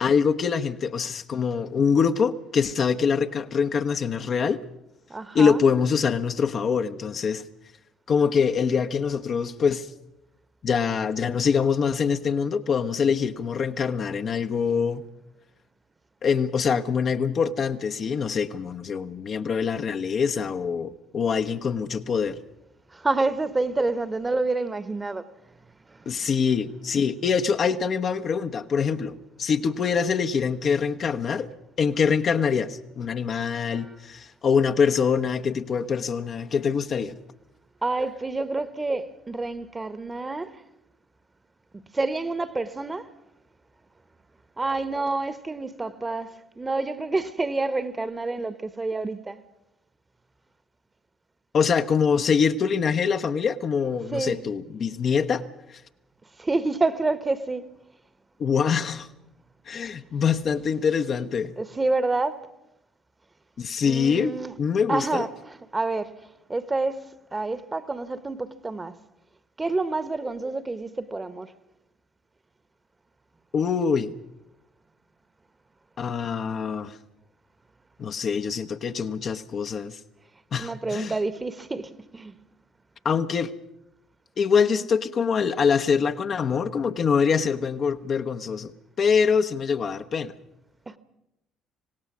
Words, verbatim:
algo que la gente, o sea, es como un grupo que sabe que la reca- reencarnación es real y lo Ajá. podemos usar a nuestro favor. Entonces, como que el día que nosotros, pues, ya, ya no sigamos más en este mundo, podamos elegir cómo reencarnar en algo, en, o sea, como en algo importante, ¿sí? No sé, como, no sé, un miembro de la realeza o, o alguien con mucho poder. Eso está interesante, no lo hubiera imaginado. Sí, sí. Y de hecho, ahí también va mi pregunta. Por ejemplo, si tú pudieras elegir en qué reencarnar, ¿en qué reencarnarías? ¿Un animal o una persona? ¿Qué tipo de persona? ¿Qué te gustaría? Ay, pues yo creo que reencarnar sería en una persona. Ay, no, es que mis papás. No, yo creo que sería reencarnar en lo que soy ahorita. O sea, como seguir tu linaje de la familia, como, no sé, Sí, tu bisnieta. sí, yo creo que sí. ¡Wow! Bastante interesante. Sí, ¿verdad? Mm, Sí, me gusta. ajá, a ver, esta es, ah, es para conocerte un poquito más. ¿Qué es lo más vergonzoso que hiciste por amor? Uy, ah, no sé, yo siento que he hecho muchas cosas. Es una pregunta difícil. Aunque igual yo siento que como al, al hacerla con amor, como que no debería ser vengo- vergonzoso, pero sí me llegó a dar pena.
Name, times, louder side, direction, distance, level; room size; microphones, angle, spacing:
voice 1, 0.0-4.6 5.3-7.4 8.1-9.9 10.6-15.0 16.2-22.4 26.1-31.5 31.8-37.1 51.5-55.4 58.4-59.1 59.7-61.5 63.6-64.3 64.6-65.3 73.5-74.1 76.0-77.0 78.0-80.0 80.5-81.1 83.0-83.5 84.4-90.3, left 6 dB, 45° left, 1.1 m, -24 dB
voice 2, 5.1-5.6 22.9-25.3 25.9-26.3 33.3-33.9 37.8-40.6 41.7-43.1 44.6-49.4 54.1-54.4 56.4-57.7 61.6-62.5 63.8-64.6 64.9-69.0 69.6-71.5 80.6-82.4 90.9-91.0, right 3 dB, 20° right, 1.3 m, -28 dB
26.0 x 18.0 x 6.2 m
figure-of-eight pair, 50°, 0 cm